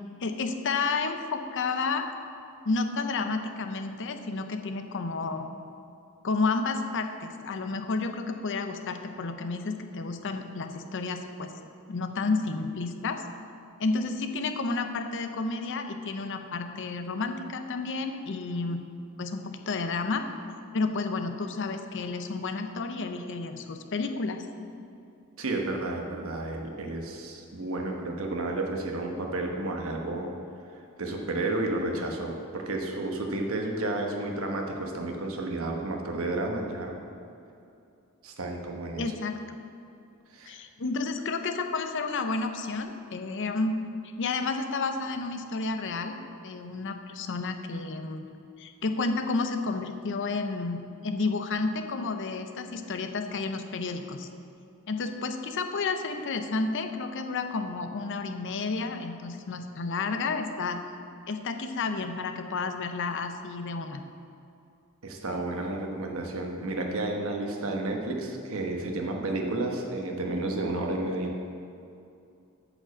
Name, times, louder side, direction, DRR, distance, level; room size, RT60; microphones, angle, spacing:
voice 1, 0.2-2.1 2.6-5.5 6.2-11.5 11.9-13.2 13.8-18.8 19.2-20.3 20.7-24.5 39.0-39.3 40.5-43.8 44.2-46.2 46.4-48.2 48.6-54.3 54.9-60.8 61.3-64.0, left 3 dB, 55° left, 7 dB, 0.6 m, -31 dB
voice 2, 25.4-30.3 31.0-37.0 38.2-39.1 40.3-40.6 65.0-71.3, right 2 dB, 65° right, 1 dB, 1.2 m, -31 dB
8.6 x 5.1 x 7.1 m, 2.6 s
head